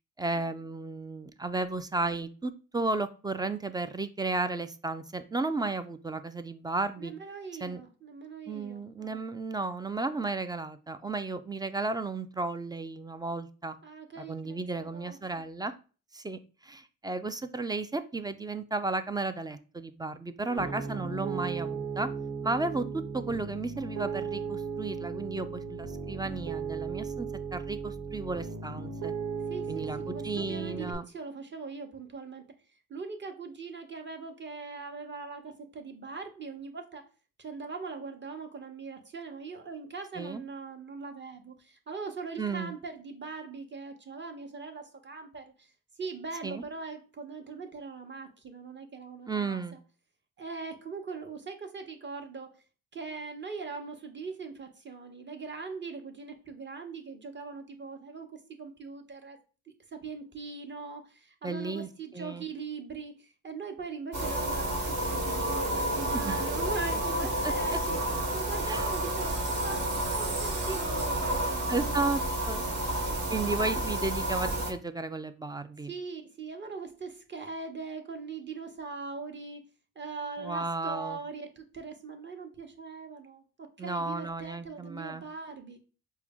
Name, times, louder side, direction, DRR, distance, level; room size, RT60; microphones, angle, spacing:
voice 1, 0.2-7.1 7.6-7.8 8.5-13.8 14.2-15.7 16.1-22.1 22.4-29.1 29.7-31.1 40.2-40.4 42.4-42.8 46.4-46.6 49.3-49.8 61.4-62.5 66.1-66.5 67.4-67.5 68.7-68.8 71.7-72.7 73.3-75.9 80.4-81.2 83.8-85.2, right 3 dB, 10° right, 11 dB, 0.3 m, -34 dB
voice 2, 7.0-9.2 13.8-15.5 20.4-21.0 29.5-37.0 37.4-45.7 46.0-49.8 50.4-52.6 52.9-59.4 59.9-68.0 68.3-69.9 70.1-72.5 72.7-73.8 75.8-79.7 79.9-85.8, right 4 dB, 30° right, 4 dB, 1.0 m, -41 dB
Piano, 20.6-30.9, right 5 dB, 70° right, 1.0 m, -36 dB
sound 1, 64.1-74.7, right 1 dB, 45° right, 1.3 m, -30 dB
4.4 x 2.0 x 3.6 m, 0.36 s
supercardioid pair, 60°, 37 cm